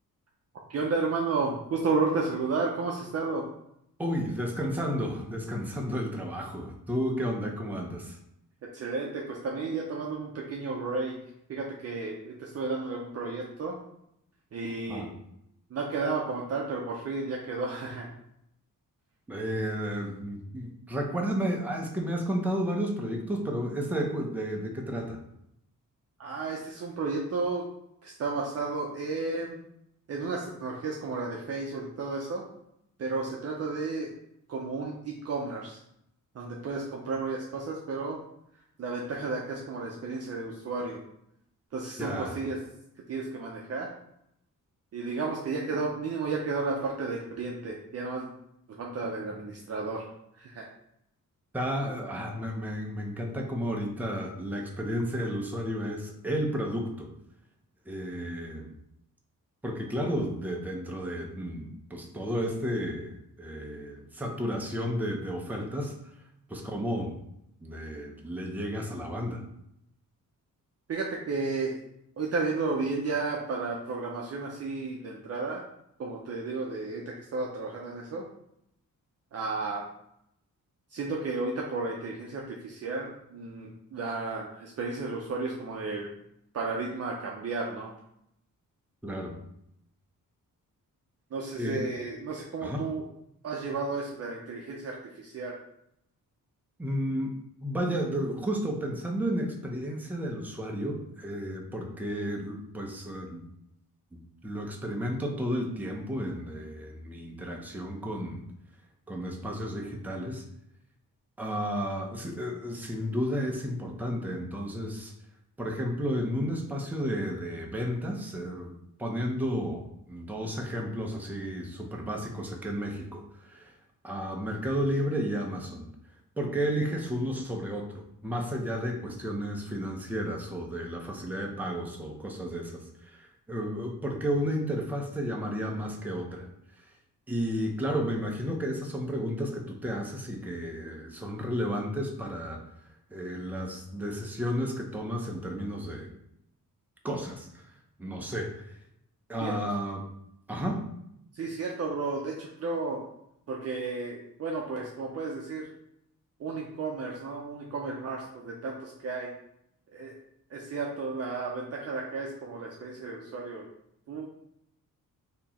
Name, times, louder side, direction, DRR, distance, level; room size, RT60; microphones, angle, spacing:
voice 1, 0.7-3.5 8.6-11.2 11.5-13.8 14.5-15.0 15.7-18.1 26.2-27.7 28.0-29.6 30.1-32.4 33.0-34.1 34.5-35.8 36.3-38.2 38.8-41.0 41.7-42.6 43.1-43.9 44.9-48.3 48.7-50.1 50.4-50.6 70.9-71.8 72.2-75.6 76.0-77.0 77.3-78.2 79.3-79.8 80.9-86.1 86.5-87.9 91.3-93.0 93.4-95.6 149.4-149.7 151.3-153.0 153.5-155.7 156.4-159.3 159.9-160.1 160.5-163.7 164.1-164.3, right 3 dB, 45° right, -2 dB, 0.6 m, -33 dB
voice 2, 4.0-8.2 14.9-15.1 19.3-25.2 42.0-42.4 51.5-57.1 57.9-58.7 59.6-65.9 66.5-67.1 67.6-69.4 89.0-89.3 91.6-91.8 92.6-92.8 96.8-97.4 97.6-103.4 104.1-108.4 109.1-110.4 111.4-115.1 115.6-123.7 124.0-125.9 126.4-136.5 137.3-142.6 143.1-146.1 147.0-147.6 148.0-148.7 149.3-150.0 150.5-150.8, equal, 5° right, 0 dB, 0.6 m, -32 dB
4.4 x 2.9 x 4.1 m, 0.76 s
wide cardioid pair, 160°, 33 cm